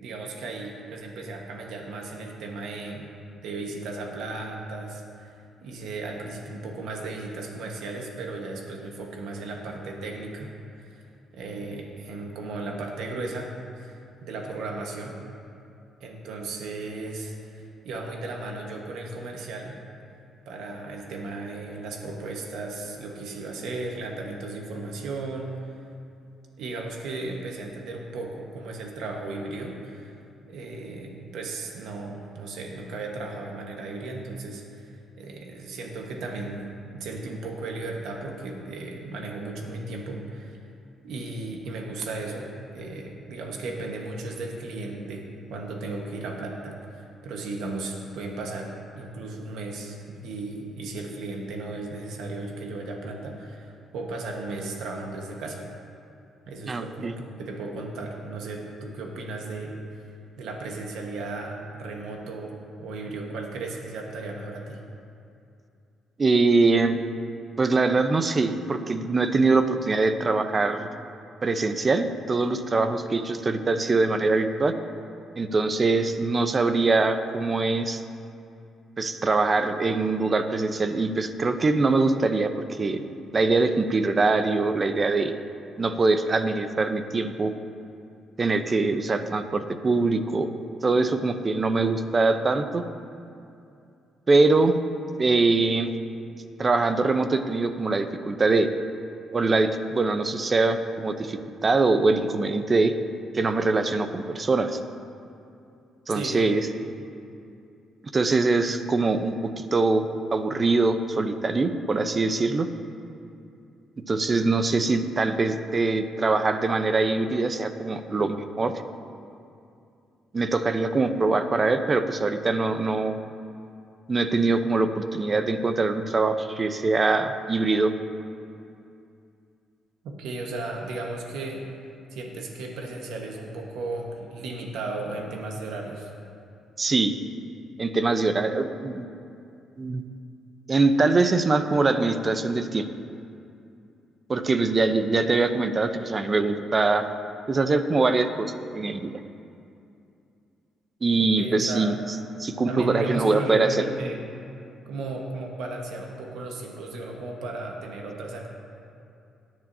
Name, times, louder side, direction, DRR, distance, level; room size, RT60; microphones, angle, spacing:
voice 1, 0.0-3.1 3.4-10.5 10.8-11.1 11.3-13.5 13.8-15.1 16.0-19.8 20.5-25.7 26.6-30.2 30.5-36.6 36.9-40.6 41.0-42.5 42.7-45.2 45.5-55.6 56.5-59.8 60.4-64.8 106.1-106.4 130.0-131.6 132.1-136.1 151.4-151.9 152.7-154.2 154.9-158.5, right 2 dB, 85° right, 1 dB, 1.3 m, -35 dB
voice 2, 56.7-57.1 66.2-67.0 67.6-70.9 71.4-74.7 75.4-78.0 79.0-82.5 82.8-83.0 83.3-85.3 85.8-87.5 88.4-90.5 90.8-92.9 94.3-94.8 95.2-95.9 96.6-98.7 99.3-103.0 103.3-104.8 106.1-106.6 108.1-112.7 114.1-118.7 120.3-123.2 124.1-127.9 136.8-137.1 137.8-139.1 139.8-140.0 140.7-142.9 144.3-147.1 147.5-149.2 151.0-151.9 152.4-153.8, right 3 dB, 35° right, 9 dB, 0.7 m, -23 dB
18.5 x 10.5 x 2.8 m, 2.5 s
cardioid pair, 90°, 0 cm